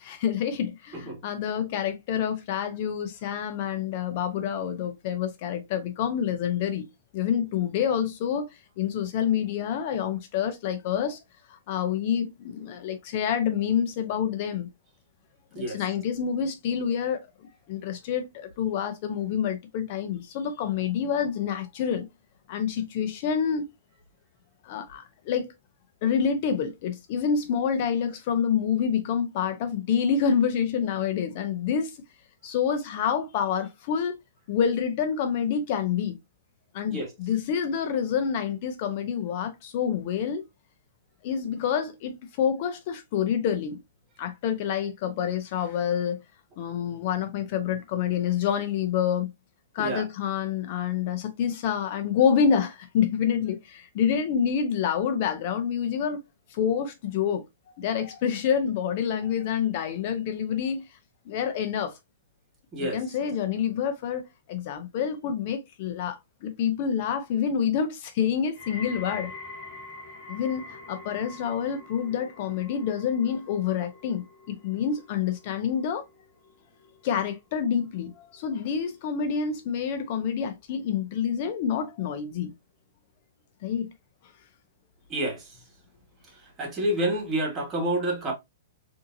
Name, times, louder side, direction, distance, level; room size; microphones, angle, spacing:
voice 1, 0.0-6.9 7.1-8.5 8.8-11.2 11.5-14.7 15.5-17.2 17.7-22.1 22.5-23.6 24.6-25.5 26.0-32.0 32.4-34.1 34.5-36.2 36.7-40.4 41.2-43.8 44.2-46.2 46.6-49.3 49.7-56.2 56.5-57.4 57.8-60.8 61.3-62.0 62.8-69.3 70.3-76.0 77.0-82.5 83.6-83.9, left 8 dB, 50° left, 0.6 m, -27 dB
voice 2, 62.7-63.0 85.1-85.5 86.6-88.3, right 1 dB, 20° right, 1.6 m, -28 dB
sound 1, 68.5-79.7 80.0-80.5 81.2-81.3, left 3 dB, 25° left, 1.2 m, -46 dB
3.7 x 2.7 x 2.6 m
hypercardioid pair, 140°, 0 cm